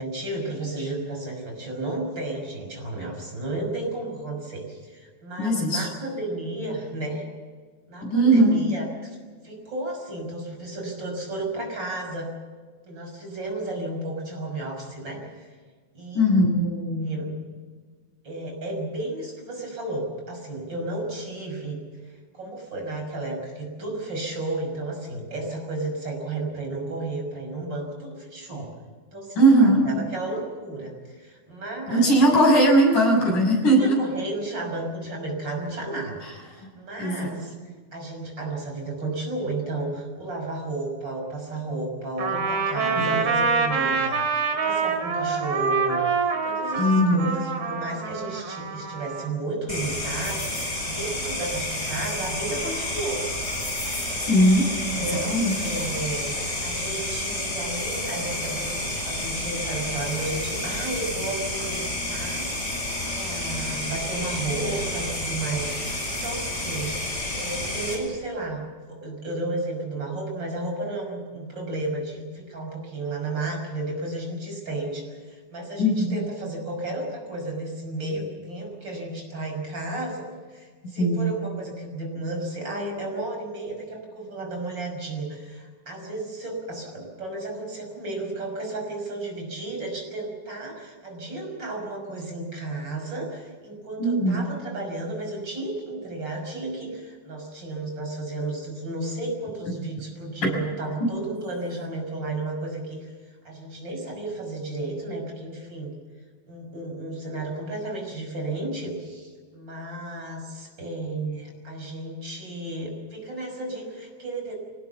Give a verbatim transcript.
Infantil, professor de educação infantil não tem, gente, home office, não tem como acontecer. Não Mas na existe. pandemia, né? Na Uhum. pandemia ficou assim, então os professores todos foram para casa e nós fizemos ali um pouco de home office, né? Uhum. E é, é bem isso que você falou. Assim, eu não tive, como foi naquela época que tudo fechou, então assim, essa coisa de sair correndo para ir num correio, para ir num banco, tudo fechou. Então, assim, sabe, tava Uhum. aquela loucura. Não Mas tinha correio nem banco, né? não tinha correio, não tinha banco, não tinha mercado, não tinha nada. Exato. Mas a gente, a nossa vida continua. Então, o lavar roupa, o passar roupa, o limpar a casa, fazer comida, passear com o cachorro, todas essas coisas, Uhum. por mais que a gente ti- estivesse muito limitado, dentro da nossa casa, a vida continuou. Sim, Então, exatamente. é, a gente, e aí, a dessa vez, a gente estava falando, a gente, ah, eu vou aproveitar para bater uma roupa e tudo mais. Só que é, eu, sei lá, eu, eu dei um exemplo de uma roupa, mas a roupa não é um, um problema de ficar um pouquinho lá na máquina e depois a gente estende. Mas a gente Uhum. tenta fazer qualquer outra coisa nesse meio tempo que a gente está em casa. Se for Sim. alguma coisa que demanda, assim, ah, é uma hora e meia, daqui a pouco eu vou lá dar uma olhadinha. Às vezes, se eu, a sua- pelo menos acontecia comigo, eu ficava com essa atenção dividida de tentar adiantar alguma coisa em casa enquanto eu estava Uhum. trabalhando, mas eu tinha que entregar, eu tinha que. Nós tínhamos, nós fazíamos não sei quantos vídeos por dia, montava todo um planejamento online, uma coisa que a gente nem sabia fazer direito, né? Porque, enfim, um, um, um cenário completamente diferente. Mas é, a gente fica nessa de querer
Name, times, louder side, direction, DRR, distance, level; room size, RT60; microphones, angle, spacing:
voice 1, 0.0-7.3 7.9-9.2 9.4-12.3 12.8-15.5 15.9-17.3 18.2-28.7 29.1-32.1 32.4-32.5 33.8-37.5 37.9-53.2 54.6-67.0 67.3-80.3 80.5-103.1 103.4-106.0 106.5-114.5, right 2 dB, 35° right, 1 dB, 6.5 m, -33 dB
voice 2, 5.4-5.9 8.0-8.6 16.1-16.6 29.4-29.8 31.9-34.0 36.2-36.3 37.0-37.4 43.0-43.2 46.8-47.4 54.2-54.7 55.0-55.6 75.8-76.1 81.0-81.2 94.0-94.4 100.4-100.5, right 1 dB, 90° left, 0 dB, 8.2 m, -19 dB
Trumpet, 42.2-49.3, right 5 dB, 65° right, 3.5 m, -26 dB
sound 1, 49.7-67.9, left 1 dB, 20° left, 5.8 m, -30 dB
25.0 x 18.0 x 7.1 m, 1.5 s
omnidirectional pair, 3.5 m